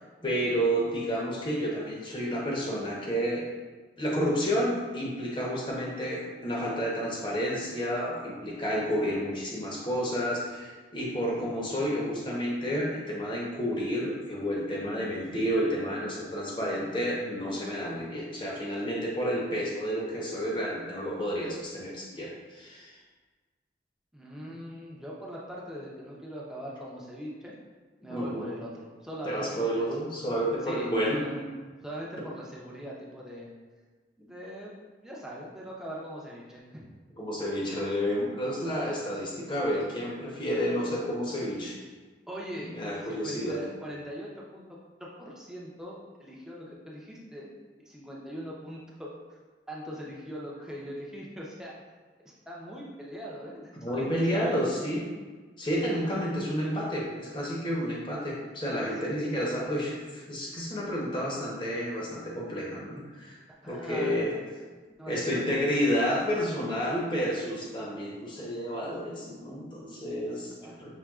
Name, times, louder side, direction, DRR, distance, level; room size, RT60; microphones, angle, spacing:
voice 1, 0.2-3.4 4.0-22.9 24.5-24.6 28.1-28.5 29.2-31.2 32.1-32.2 37.2-41.8 42.7-43.6 53.8-55.0 55.6-63.4 63.7-64.3 65.1-70.5 70.8-71.0, equal, 25° left, -3 dB, 0.8 m, -30 dB
voice 2, 17.8-18.3 24.1-27.5 28.0-29.9 30.6-33.5 34.2-34.7 35.0-36.9 42.3-42.7 43.0-44.7 45.0-47.5 47.8-49.4 49.7-51.7 52.2-54.8 59.0-59.3 63.5-64.5 65.0-65.5 70.6-71.0, equal, 5° right, -5 dB, 0.6 m, -41 dB
6.1 x 3.3 x 2.4 m, 1.4 s
head